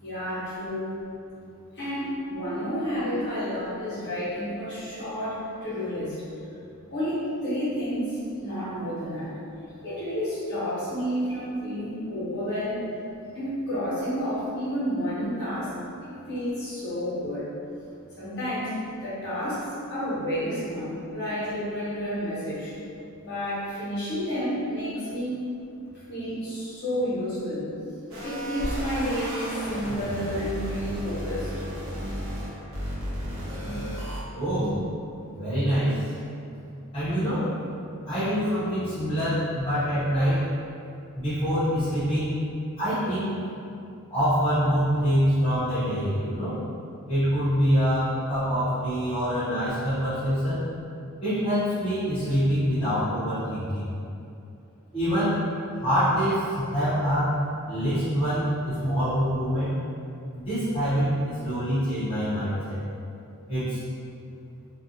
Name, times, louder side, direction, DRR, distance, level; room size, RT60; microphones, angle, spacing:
voice 1, 0.0-0.9 1.8-6.1 6.9-9.3 9.8-12.8 13.3-15.7 16.0-17.5 18.2-18.8 19.0-22.7 23.2-25.3 25.9-27.6 28.2-31.5 33.6-33.8 34.6-34.7, equal, 50° left, -11 dB, 1.0 m, -30 dB
sound 1, 28.1-34.2, equal, 70° right, 0.8 m, -33 dB
voice 2, 34.3-34.7 35.3-36.0 36.9-37.5 38.0-40.5 41.1-42.4 42.8-43.3 44.1-46.6 47.1-50.6 51.2-53.9 54.9-55.4 55.7-57.3 57.7-59.7 60.3-62.8 63.5-63.8, equal, 25° left, -15 dB, 0.7 m, -25 dB
2.5 x 2.1 x 2.6 m, 2.6 s
head